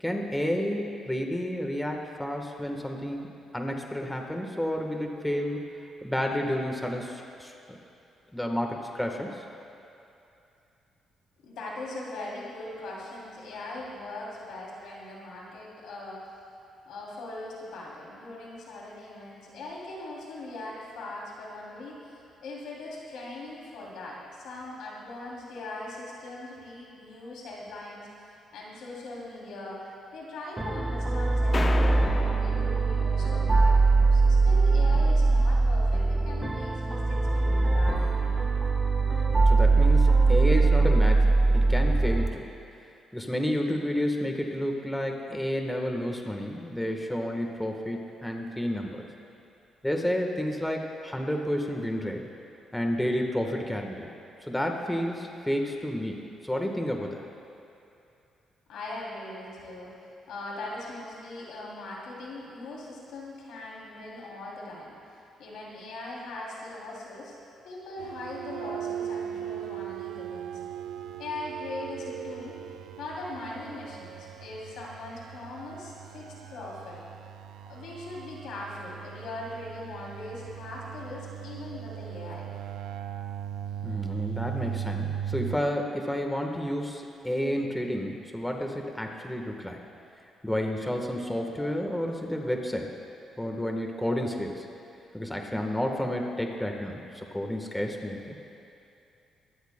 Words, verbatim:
Can A I really react fast when something unexpected happens, or will it fail badly during sudden s- s- the market crashes? That is a very good question. A I works best when the market uh, uh, follows the pattern. During sudden events, A I can also react fast, but only if it is training for that. Some advanced A I systems read news headlines and social media. They try to understand sentiment, maybe good news or bad news. Still, A I is not perfect, it can make mistakes during planning. So that means A I is not a magic; it can fail too. Because many YouTube videos make it look like A I never lose money; they show only profit and clean numbers. They say things like one hundred percent win rate and daily profit guarantee. So that feels fakes to me. So what do you think about that? I agree with you. Uh, that is mostly uh, marketing. No system can win all the time. Even A I has losses. People hide the losses and shows only the wins. A I trade is a tool, not a money machines. If someone's promise fixed profit, we should be careful. Real trading always has the risk even with the A I. Mm, I mean that makes sense. So if I if I want to use A I in trading, so what does it actually look like? Do I install some software or is it a website? Or do I need coding skills? Because actually I'm not from a tech background, so coding scares me a bit.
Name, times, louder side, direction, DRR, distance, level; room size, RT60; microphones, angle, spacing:
voice 1, 0.0-3.3 3.5-5.6 6.0-7.8 8.3-9.4 39.5-42.5 43.1-49.0 49.8-52.2 52.7-54.1 54.5-57.3 83.8-89.8 90.4-92.9 93.4-94.6 95.1-98.4, equal, 5° left, 2 dB, 1.2 m, -30 dB
voice 2, 11.4-16.2 16.8-28.1 28.5-29.8 30.1-38.4 58.7-59.9 60.3-64.9 65.4-67.4 67.6-70.6 71.2-72.6 73.0-77.0 77.6-82.4, left 2 dB, 80° left, -4 dB, 2.9 m, -40 dB
sound 1, 30.6-42.3, right 3 dB, 15° right, 1.1 m, -22 dB
sound 2, 31.5-33.5, left 3 dB, 30° left, 0.6 m, -34 dB
sound 3, 68.0-85.6, right 9 dB, 85° right, 0.4 m, -38 dB
22.5 x 12.5 x 2.2 m, 2.7 s
cardioid pair, 90°, 0 cm